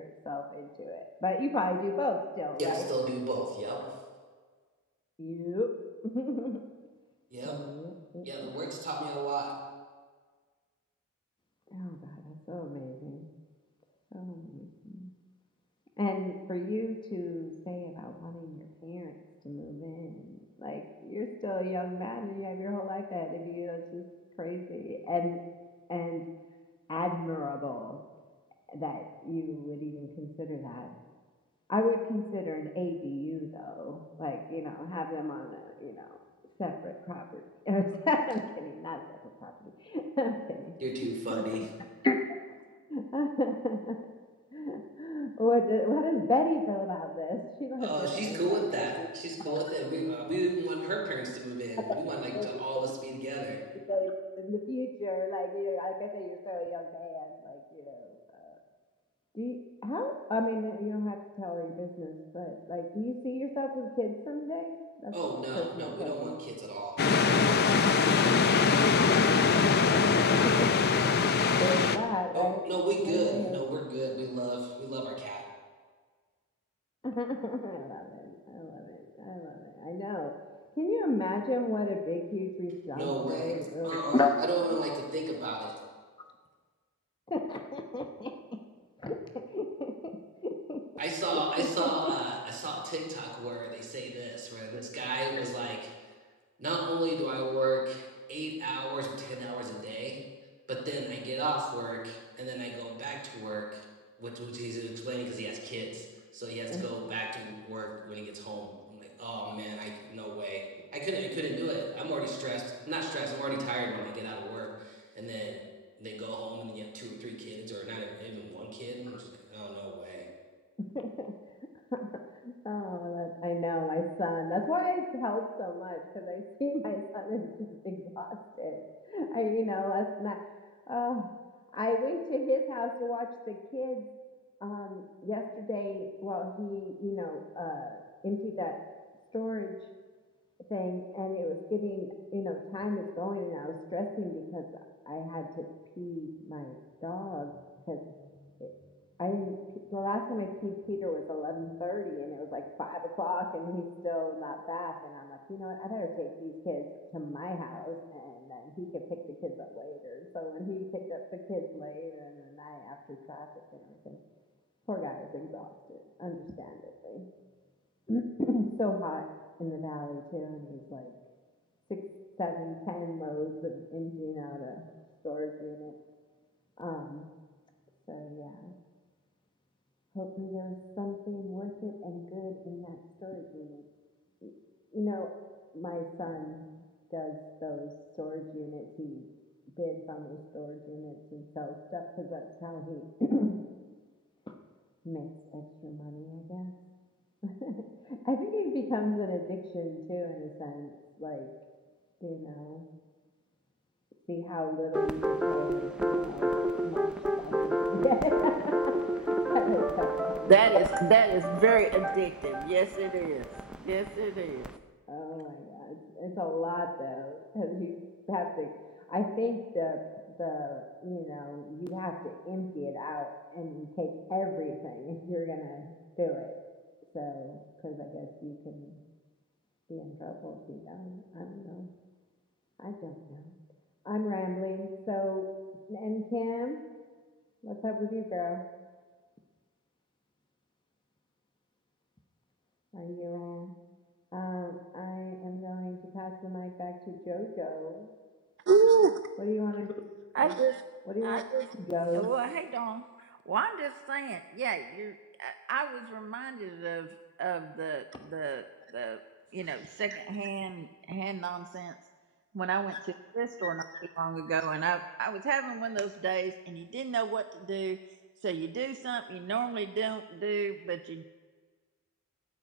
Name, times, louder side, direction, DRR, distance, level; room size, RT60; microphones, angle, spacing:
voice 1, 0.0-2.9 5.2-5.7 6.0-6.6 7.4-8.5 11.7-13.3 14.1-15.1 16.0-19.1 19.4-24.0 24.4-25.4 25.9-26.2 26.9-28.0 28.7-30.9 31.7-36.1 36.6-40.7 41.0-41.4 42.0-42.6 42.9-44.0 44.5-49.1 49.5-49.7 52.3-52.9 53.9-58.6 59.3-59.6 59.8-65.1 65.5-66.4 69.9-72.6 73.0-73.6 77.0-80.3 80.8-84.5 87.3-88.3 89.0-89.2 89.5-90.1 90.4-90.8 91.3-92.1 106.7-106.8 120.8-121.3 121.9-122.0 122.4-127.5 127.8-128.3 128.6-128.8 129.1-130.4 130.9-131.3 131.7-134.0 134.6-138.8 139.3-139.8 140.7-144.6 145.1-145.7 146.0-147.5 147.9-148.7 149.2-149.6 149.9-156.9 157.1-159.0 159.3-163.5 163.7-164.2 164.9-167.2 168.1-169.3 169.6-171.1 171.9-172.0 172.4-174.9 175.2-175.9 176.8-177.3 178.1-178.7 180.1-183.8 184.4-184.5 184.9-185.3 185.7-186.7 187.1-187.9 188.2-189.2 189.8-193.6 194.5-194.6 195.0-196.7 197.4-197.8 198.0-200.9 201.2-201.5 202.2-202.9 204.3-206.6 206.8-207.0 207.4-210.5 215.1-217.9 218.3-218.7 219.1-220.0 220.4-226.5 227.1-229.0 229.9-231.9 232.8-233.5 234.0-235.5 235.9-236.8 237.6-238.6 242.9-243.7 244.3-248.1 249.4-249.9 250.4-250.5 251.1-251.4 251.8-252.3 262.9-263.0 263.6-264.0, left 2 dB, 20° left, 5 dB, 1.0 m, -35 dB
voice 2, 2.5-3.8 7.3-7.6 8.2-9.5 40.8-41.7 47.8-53.6 65.1-67.7 72.3-75.4 82.9-83.5 83.8-85.7 91.0-95.9 96.6-100.2 100.7-103.8 104.2-106.0 106.3-110.6 110.9-115.6 116.0-120.3, right 2 dB, 40° right, 0 dB, 3.4 m, -34 dB
sound 1, 67.0-72.0, left 5 dB, 50° left, 0.7 m, -23 dB
sound 2, 204.9-214.8, equal, 5° right, 0.6 m, -31 dB
voice 3, 210.5-210.8 211.1-213.5 213.8-214.7 248.7-249.2 250.3-250.8 251.2-251.7 252.1-253.0 253.5-257.1 257.4-258.6 258.9-259.2 259.5-261.9 262.5-263.0 263.3-263.8 264.2-268.0 268.4-271.2, right 6 dB, 55° right, 11 dB, 0.4 m, -29 dB
13.5 x 8.2 x 9.5 m, 1.5 s
head